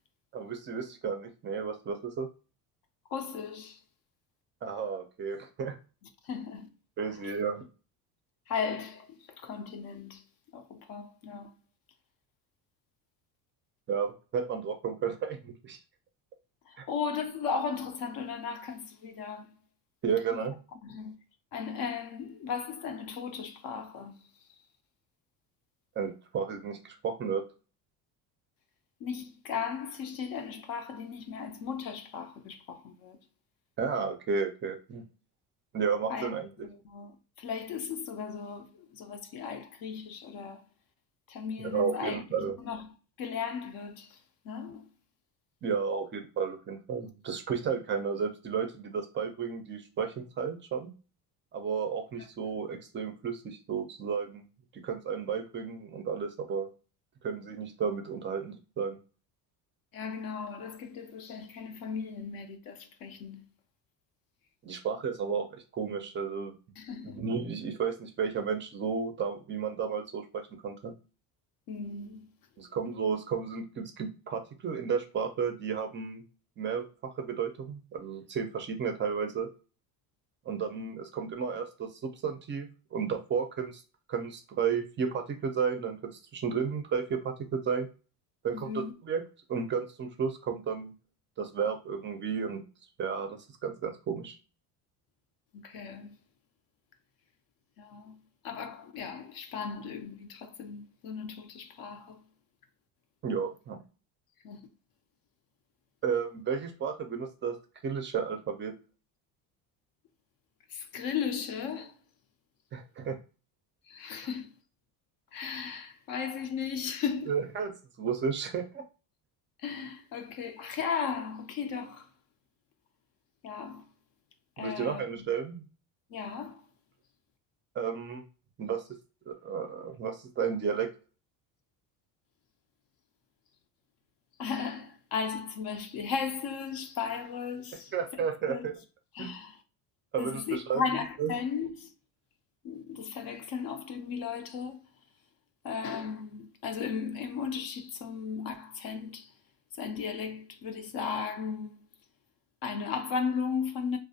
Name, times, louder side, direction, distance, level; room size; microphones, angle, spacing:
voice 1, 0.3-2.3 4.6-5.8 7.0-7.6 13.9-15.8 16.8-16.9 20.0-20.6 26.0-27.4 33.8-35.0 35.7-36.5 41.6-42.6 45.6-50.9 51.5-54.4 54.8-56.7 57.2-59.0 64.6-65.5 65.7-66.6 67.2-70.9 72.6-76.2 76.6-79.5 80.5-83.8 84.1-87.9 88.4-89.2 89.5-90.9 91.4-92.6 93.0-94.3 103.2-103.8 106.0-107.6 107.8-108.7 112.7-113.2 117.3-118.8 124.6-125.6 127.8-128.2 128.6-128.8 129.3-130.9 137.9-138.8 139.2-139.3 140.1-140.8 141.2-141.3, right 6 dB, 30° right, 0.4 m, -33 dB
voice 2, 3.1-3.8 6.2-6.7 7.2-7.3 8.5-10.3 10.5-11.5 16.7-19.5 20.3-20.5 20.8-21.2 21.5-24.6 29.0-33.2 36.1-36.3 36.6-40.6 41.3-44.9 59.9-63.5 66.8-67.2 71.7-72.3 88.5-88.9 95.5-96.1 97.8-98.2 98.4-102.3 104.4-104.7 110.7-112.0 113.8-114.5 115.3-117.4 119.6-122.1 123.4-123.9 124.6-125.2 126.1-126.7 134.4-138.7 139.1-139.6 140.2-141.9 142.6-144.8 145.6-149.4 149.7-151.9 152.6-154.0, left 6 dB, 55° left, 0.5 m, -36 dB
2.3 x 2.1 x 2.7 m
cardioid pair, 110°, 42 cm